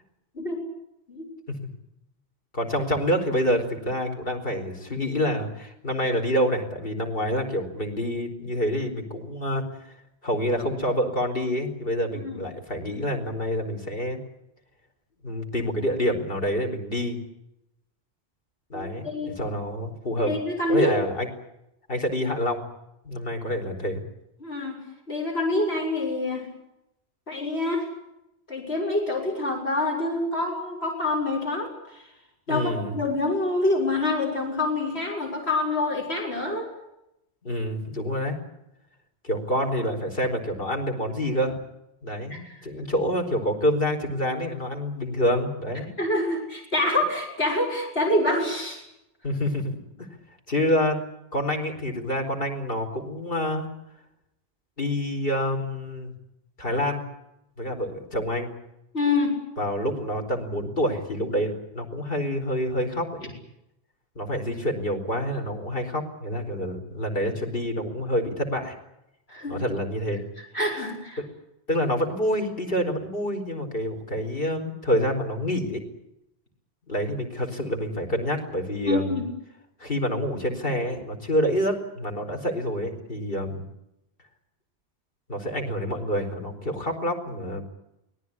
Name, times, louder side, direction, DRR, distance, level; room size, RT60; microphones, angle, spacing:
voice 1, 2.5-9.9 10.2-14.2 15.2-17.2 18.7-19.1 19.4-20.3 20.7-21.3 21.9-22.6 23.0-24.0 32.5-32.9 37.4-38.4 39.2-41.6 42.0-45.9 49.2-50.1 50.5-51.0 51.3-53.6 54.8-56.1 56.6-57.1 57.6-58.5 59.6-63.1 64.2-68.7 69.5-70.2 71.2-71.3 71.7-75.8 76.9-79.2 79.8-83.6 85.3-87.6, equal, 60° left, 4 dB, 4.6 m, -27 dB
voice 2, 18.7-19.3 20.3-21.0 24.4-24.8 25.1-26.4 27.3-27.9 28.5-32.0 32.5-36.6 42.3-42.6 46.0-48.8 58.9-59.4 69.3-69.6 70.5-71.2 78.9-79.2, left 2 dB, 80° left, 0 dB, 6.7 m, -26 dB
25.0 x 18.5 x 9.9 m, 0.85 s
omnidirectional pair, 1.1 m